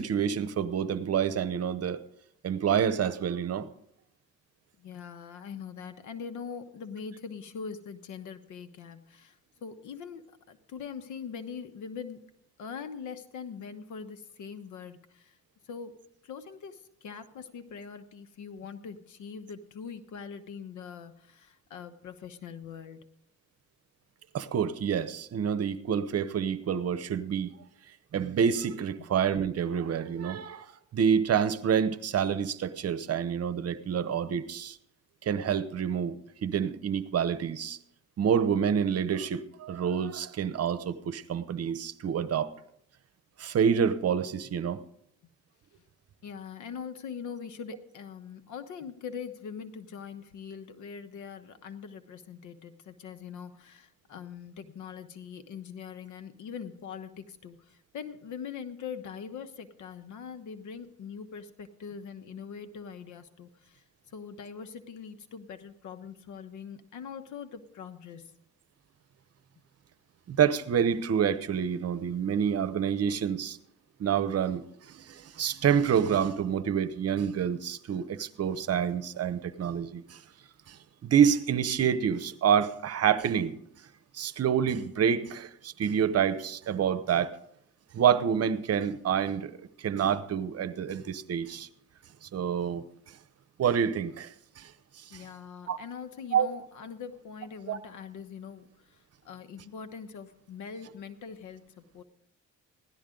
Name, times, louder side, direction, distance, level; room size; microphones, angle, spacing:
voice 1, 0.0-2.0 2.4-3.7 24.3-27.5 28.1-30.7 30.9-34.8 35.2-36.2 36.4-37.8 38.2-42.5 43.4-44.8 70.3-73.6 74.0-80.2 80.7-83.6 84.1-87.4 87.9-89.5 89.8-91.7 92.2-92.8 93.6-94.7 95.1-95.2 95.7-95.8 96.3-96.5 97.7-97.8, right 8 dB, 55° right, 0.9 m, -27 dB
voice 2, 4.8-12.2 12.6-15.4 15.6-23.0 29.0-29.1 46.2-68.3 95.1-102.0, left 6 dB, 75° left, 1.2 m, -42 dB
16.5 x 12.0 x 3.8 m
cardioid pair, 90°, 30 cm